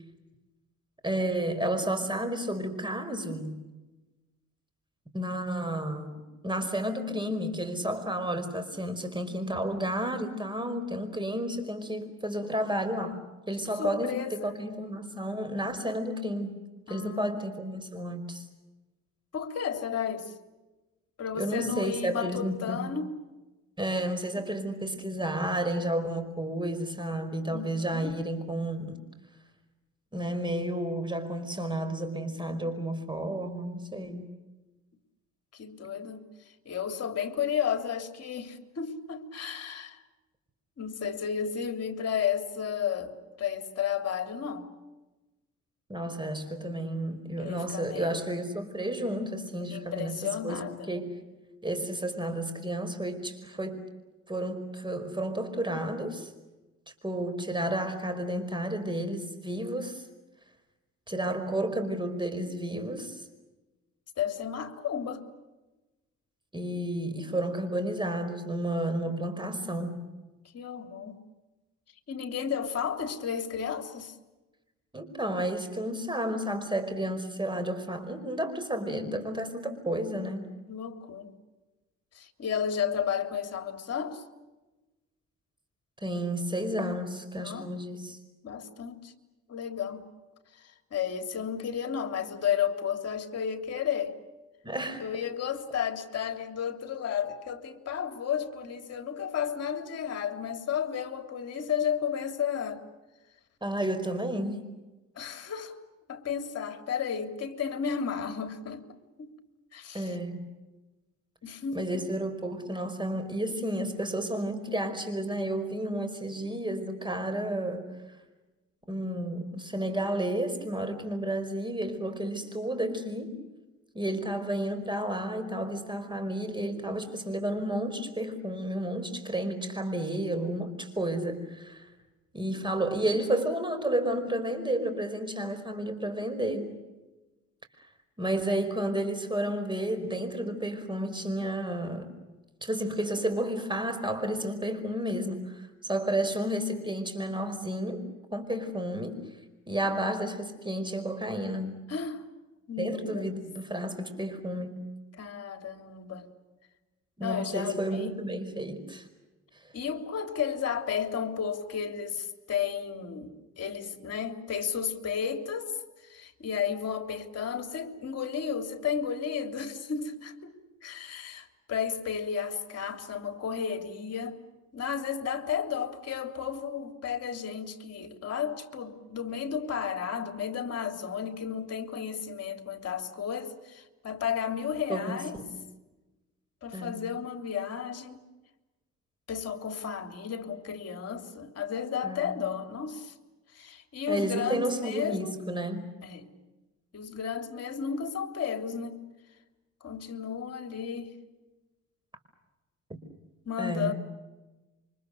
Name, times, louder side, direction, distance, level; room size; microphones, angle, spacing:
voice 1, 1.0-3.6 5.1-13.2 13.5-16.6 16.9-18.4 21.3-22.8 23.8-29.0 30.1-34.3 45.9-51.2 51.6-53.8 54.3-56.3 57.0-60.0 61.1-63.2 66.5-70.0 74.9-80.5 86.0-88.2 94.6-95.1 103.6-104.7 109.9-110.4 111.7-117.9 118.9-123.4 123.9-131.9 132.3-136.7 138.2-142.1 142.6-149.2 149.7-151.8 152.8-154.9 157.2-159.0 184.9-185.5 186.7-187.0 192.0-192.4 194.1-195.9 203.6-203.9, right 1 dB, 15° right, 5.2 m, -31 dB
voice 2, 13.6-14.5 16.9-17.3 19.3-20.3 21.2-23.1 27.5-28.2 35.5-36.2 36.6-40.0 40.8-44.7 47.4-48.2 49.7-50.9 64.2-65.3 70.5-71.2 72.1-74.1 80.7-81.3 82.1-84.2 87.4-87.7 88.4-89.1 89.5-90.1 90.5-94.1 95.0-102.8 105.1-105.7 106.1-108.8 109.2-109.3 109.7-110.1 111.4-111.9 151.9-152.3 152.7-153.3 155.1-156.3 157.2-158.2 159.7-165.8 166.0-170.6 170.8-174.4 174.7-185.4 186.6-188.3 189.3-193.1 193.5-195.4 196.0-196.3 196.9-199.0 199.8-201.1 203.4-203.9, left 7 dB, 55° left, 3.3 m, -33 dB
29.0 x 25.0 x 6.7 m
cardioid pair, 90°, 30 cm